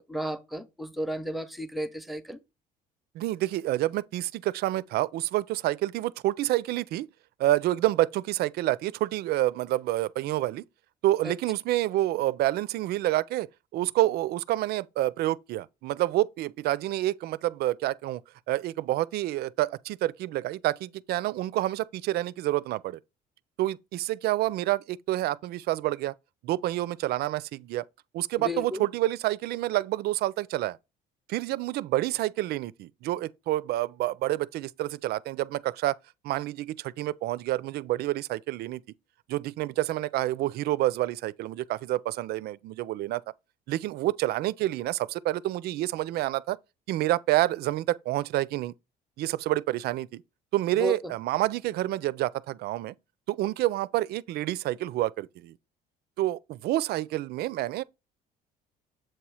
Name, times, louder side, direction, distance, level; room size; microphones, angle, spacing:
voice 1, 0.0-2.4 11.2-11.3 28.4-28.8 50.8-51.1, equal, ahead, 0.7 m, -33 dB
voice 2, 3.1-7.1 7.4-10.6 11.0-13.5 13.7-18.2 18.5-23.0 23.6-26.1 26.4-27.8 28.1-30.8 31.3-36.0 36.2-38.8 39.3-43.2 43.7-46.6 46.9-48.7 49.2-50.2 50.5-52.9 53.3-55.6 56.2-57.8, right 15 dB, 70° right, 0.4 m, -28 dB
7.7 x 2.9 x 4.7 m
cardioid pair, 110°, 17 cm